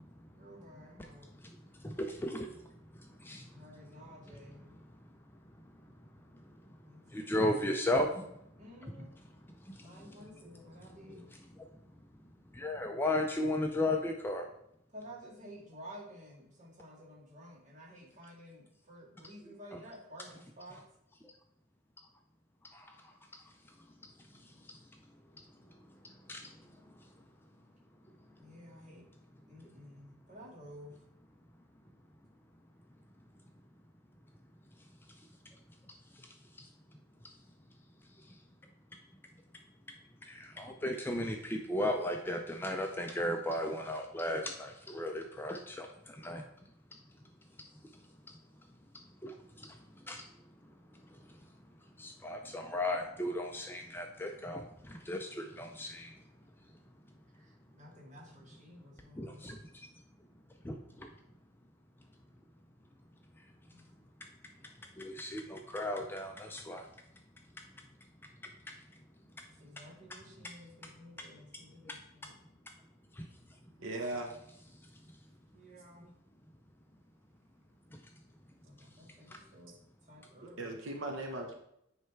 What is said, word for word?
You drove yourself? Yeah, why didn't you want to drive your car? Because I just hate driving sometimes when I'm drunk, and I hate finding, for reasons like that, parking spots. Yeah, I hate, mm-mm. But I drove. I don't think too many people out like that tonight. I think everybody went out last night. For real, they probably chilling tonight. Spots I'm riding through don't seem that thick out. District don't seem. I think that's where she was. We see no crowd down this way. Yeah. Yeah. Yeah, keep my name up.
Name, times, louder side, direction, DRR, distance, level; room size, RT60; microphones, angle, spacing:
voice 1, 0.3-1.3 3.5-4.6 6.8-7.7 8.6-9.1 9.8-11.3 14.9-20.8 28.4-31.0 57.3-59.5 63.7-63.9 69.5-72.3 75.5-76.1 78.6-79.7 80.0-80.8, equal, 35° right, -4 dB, 2.0 m, -53 dB
voice 2, 1.8-2.6 2.9-3.5 6.3-6.4 7.1-8.3 9.6-9.9 12.5-14.5 19.7-19.8 22.7-23.1 24.3-24.7 26.3-26.5 36.1-36.3 36.6-36.7 38.2-38.4 40.2-46.4 49.2-49.8 50.0-50.2 51.0-51.4 52.0-56.2 59.2-59.6 60.6-61.1 65.0-66.9 71.9-72.0 73.1-73.3 77.9-78.0 79.3-79.4, left 1 dB, 10° left, 3 dB, 0.4 m, -36 dB
voice 3, 73.8-74.3 80.6-81.5, right 2 dB, 65° right, 2 dB, 0.9 m, -38 dB
9.3 x 3.3 x 4.5 m, 0.78 s
head